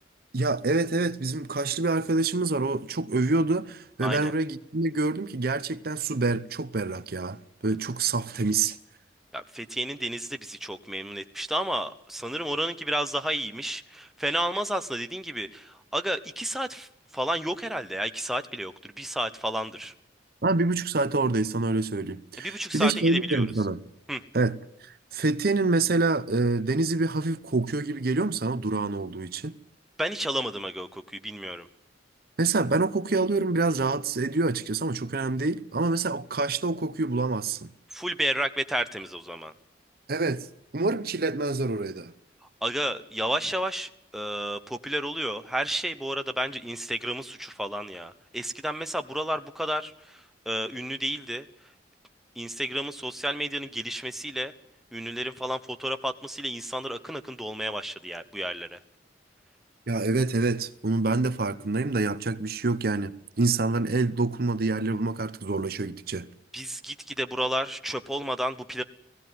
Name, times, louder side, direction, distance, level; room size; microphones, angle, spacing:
voice 1, 0.3-8.8 20.4-23.8 24.3-24.6 25.1-29.5 32.4-37.7 40.1-40.5 40.7-42.1 59.9-66.3, right 3 dB, 55° right, 0.8 m, -26 dB
voice 2, 4.0-4.3 9.3-19.9 22.4-23.5 24.1-24.2 30.0-31.7 37.9-39.5 42.6-51.5 52.4-54.5 54.9-58.8 66.5-68.8, right 1 dB, ahead, 0.9 m, -31 dB
18.5 x 15.5 x 9.3 m
head